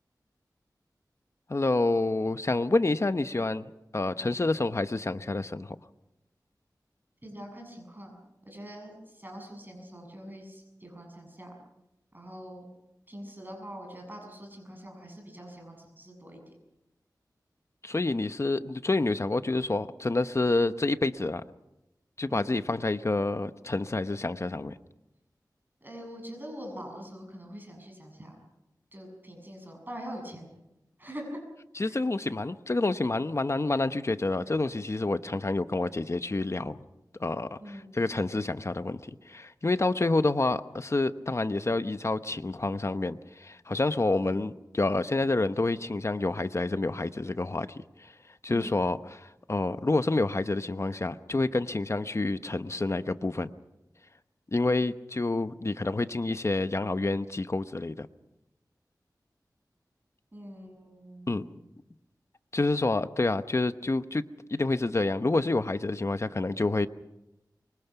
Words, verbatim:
Hello，想问你一下，你喜欢呃城市的生活还是乡下的生活？比较看情况，我觉得想要休闲的时候就会喜喜欢乡下，然后平时的话，我觉得大多数情况下我还是比较喜欢城市多一点。所以你是，所以你有想过，就是说，真的是这一辈子啊，就把自己放在一个城市还是乡下上面？诶，我觉得我老的时候可能会想去乡下，就平静的时候，当然要有钱。其实这个东西蛮，这个东西蛮蛮难蛮难去抉择的。这个东西其实我常常有跟我姐姐去聊，呃，嗯这个城市乡下的问题，因为到最后的话是，当然也是要依照情况上面，好像说我们呃现在的人都会倾向有孩子还是没有孩子这个话题。就是嗯说，呃，如果是没有孩子的情况下，就会更倾向去城市那一个部分，因为就你可能会进一些养老院机构之类的。嗯，嗯，就是说，对啊，就是就就一定会是这样。如果是有孩子的情况下，可能就会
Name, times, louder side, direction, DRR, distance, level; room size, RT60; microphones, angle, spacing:
voice 1, 1.5-5.8 17.8-21.4 22.2-24.7 31.8-36.8 37.2-48.1 48.4-53.5 54.5-58.1 61.3-61.4 62.5-64.2 64.5-66.9, left 2 dB, 40° left, 11 dB, 0.9 m, -28 dB
voice 2, 7.2-8.2 8.5-11.5 12.1-12.7 13.1-16.5 22.3-22.5 25.8-28.4 28.9-30.5 31.0-31.4 31.7-32.0 37.6-37.9 48.5-48.9 60.3-61.6, equal, 25° right, 2 dB, 7.0 m, -44 dB
24.5 x 24.0 x 5.9 m, 0.91 s
wide cardioid pair, 70°, 7 cm